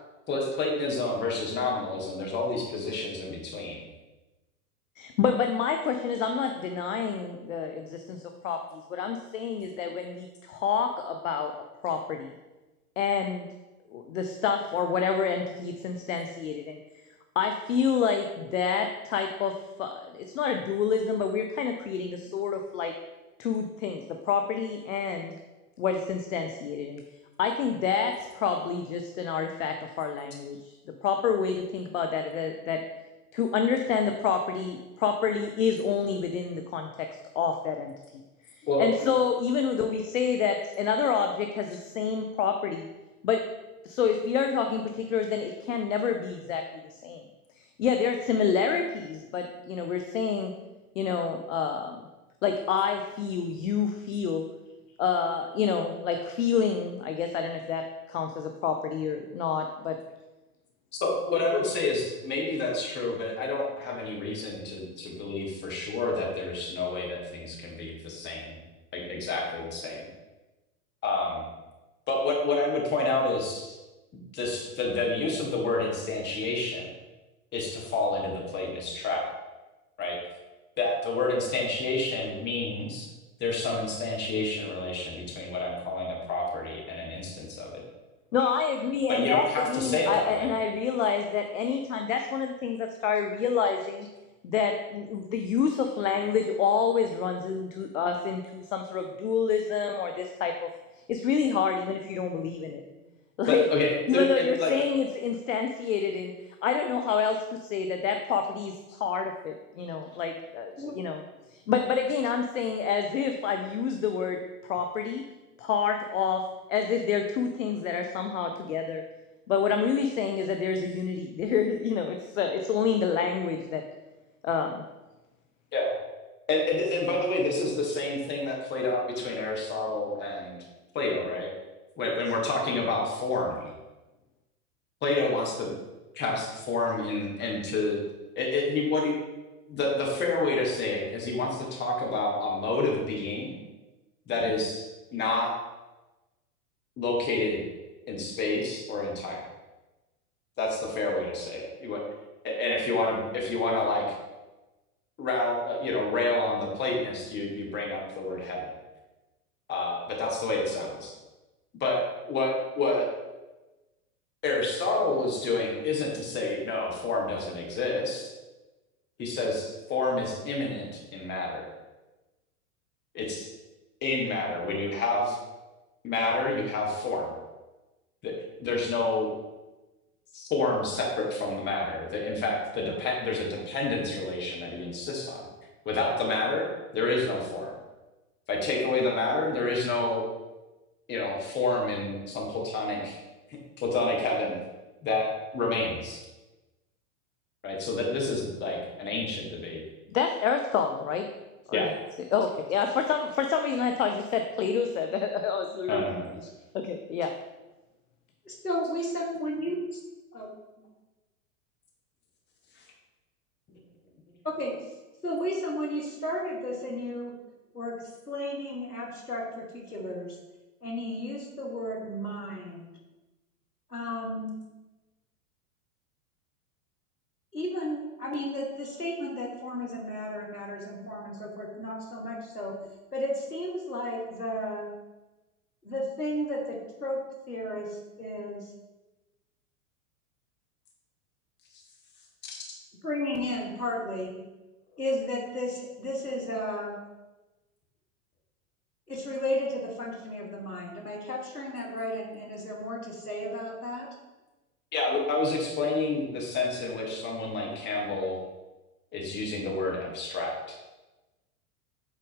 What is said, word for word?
Platonism versus nominalism, there's all these positions in between. But but my question is, I'm not denying the existence of properties. What I'm saying is that when we talk about a property and the stuff or whatever entity it's instantiated in, I feel like that type of, uh, it's not a dualism, but we're kind of creating a sort of like two things, the property and what it's instantiated in. I think that's probably just an artifact of our language. The proper way to think about that is that, that to understand the property properly is only within the context of that entity. Well, and so even though we say that another object has the same property, but so if we are talking particulars, then it can never be exactly the same. Yeah, there are similarities, but you know, we're saying, you know, uh, like I feel, you feel, uh, you know, like feeling, I guess, I don't know if that counts as a property or not, but so what I would say is maybe that's true, but I don't have any reason to, to believe for sure that there's no way that things can be the same, like exactly the same. Um, but what, what I would point out is this, the, the use of the word instantiation is to fall into the Platonist trap, right? That the word instantiation means there's some instantiation relation between what I'm calling a property and an instance of it. No, I agree, but and you don't have to say that. I, and I realized that anytime, that's one of the things I started realizing, that the use of language always runs into us into some sort of dualism or this type of, it's really hard even if you don't believe in it. Like, but, okay, even though you're like, saying it's instantiated in, I don't know how else to say that that property is part of it, you know, like, uh, you know. But, but again, I'm saying as if I've used the word property, part of, as if there are two things that are somehow together. But what I'm really saying is that there's a unity. There, you know, it's uh, it's only in the language that. Um, yeah, and, and and by the way, this is the same thing that played out between Aristotle and Plato, right? When, when we're talking about form, Plato wants to cast form in into it. it he, what he, the the fair way to say it is he wants to talk about a mode of being that is not located in space or in time. That's the fair way to say it. You would, and if you want to, if you want to like, rail, you know, rail on the Platonists, you you bring up the word heaven. Uh, but that's the way it sounds. But what what Aristotle was doing isn't to say no, form doesn't exist. He says form is immanent in matter. It's in matter. When you have matter, you have form. There's no form separate from the matter. In fact, the depend there's a dependence relation that he insists on. Without the matter, there is no form. If I take away the matter, there is no, you know, form in some platonic, platonic heaven that remains. Right. So that this is like an ancient debate. That's Aristotle, right? Yeah. Oh, okay. Yeah. For some for some reason, I thought you said Plato said that. I was really um, confused. Okay. Yeah. So, Lisa, when you um, okay, so Lisa, when you started this and you were explaining abstract particulars, and you used the word mind, um, even, I mean, the, the statement that form isn't matter and matter isn't form and so forth, not so much so, but it seems like the the thing that the trope theorist is bringing in partly is that this this is a, it's related to the functioning of the mind. Am I capturing that right? And, and is there more to say about that? Yeah, I was explaining the sense in which someone like Campbell is using the word abstract.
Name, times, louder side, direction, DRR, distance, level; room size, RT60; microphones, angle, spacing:
voice 1, 0.3-3.8 38.7-38.9 61.0-68.6 68.9-70.1 71.0-71.4 72.1-73.8 74.3-76.9 77.5-79.3 80.0-80.2 80.8-83.1 83.4-87.8 89.1-90.5 103.5-104.7 125.7-125.9 126.5-130.6 130.9-131.5 132.0-133.6 135.0-135.7 136.1-138.0 138.3-139.1 139.7-143.6 144.3-145.5 147.0-147.6 148.1-149.4 150.6-152.0 152.4-154.0 155.2-158.7 159.7-161.1 161.8-163.1 164.4-168.3 169.2-171.7 173.1-173.5 174.0-175.4 176.0-177.3 178.2-178.3 178.6-179.3 180.3-185.5 185.8-186.7 186.9-187.7 188.5-190.2 191.1-193.2 193.8-194.5 195.0-196.2 197.6-199.8 201.7-201.9 205.9-206.3 210.8-210.9 242.4-242.6 254.9-258.4 259.1-260.8, left 3 dB, 25° left, -1 dB, 1.6 m, -29 dB
voice 2, 5.0-11.6 11.8-12.3 13.0-13.5 13.9-16.8 17.4-22.9 23.4-25.3 25.8-27.0 27.4-30.7 31.0-32.8 33.3-37.9 38.8-42.8 43.2-43.5 43.8-46.6 47.0-47.2 47.8-50.5 51.0-52.0 52.4-54.4 55.0-60.0 88.3-94.1 94.4-100.7 101.1-102.8 103.4-103.6 104.1-106.3 106.6-108.7 109.0-111.2 111.5-115.2 115.6-119.0 119.5-123.8 124.4-124.8 200.1-201.3 201.7-201.8 202.3-206.0 206.7-207.3, left 7 dB, 60° left, 5 dB, 0.7 m, -28 dB
voice 3, 208.4-210.0 210.3-210.5 214.4-214.7 215.2-217.3 217.7-218.0 218.3-220.3 220.8-222.9 223.9-224.5 227.5-232.7 233.1-234.9 235.8-237.2 237.5-237.9 238.2-238.6 243.0-244.3 245.0-247.0 249.1-254.1, left 1 dB, 90° left, -1 dB, 1.4 m, -33 dB
7.9 x 4.1 x 3.6 m, 1.1 s
figure-of-eight pair, 95°, 44 cm